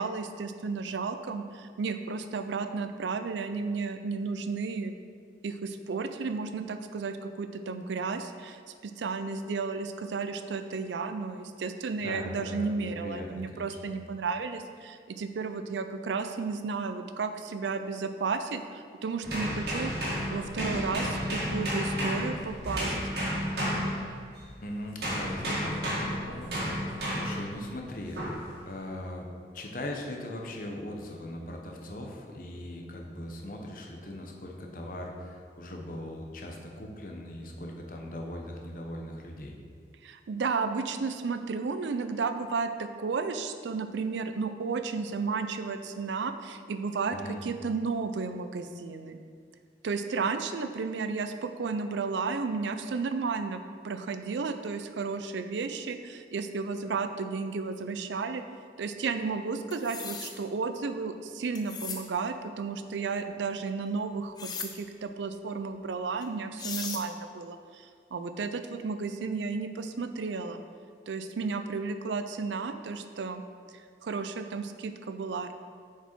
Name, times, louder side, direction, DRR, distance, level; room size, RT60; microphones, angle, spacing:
voice 1, 0.0-4.9 5.4-23.0 40.0-47.2 47.4-49.2 49.8-53.6 53.8-58.4 58.8-70.6 71.1-73.4 74.0-75.5, right 4 dB, 85° right, 8 dB, 0.4 m, -33 dB
voice 2, 12.0-13.3 13.5-13.8 24.6-29.3 29.5-39.5 47.1-47.4, left 1 dB, 50° left, 1 dB, 0.8 m, -39 dB
sound 1, 19.2-24.5 25.0-27.5 28.2-28.5, equal, 65° right, 1.7 m, -31 dB
sound 2, 59.7-60.3 61.6-62.0 64.4-64.7 66.2-66.3 66.6-67.0, left 5 dB, 20° left, 0.5 m, -37 dB
6.7 x 4.8 x 4.5 m, 2.1 s
head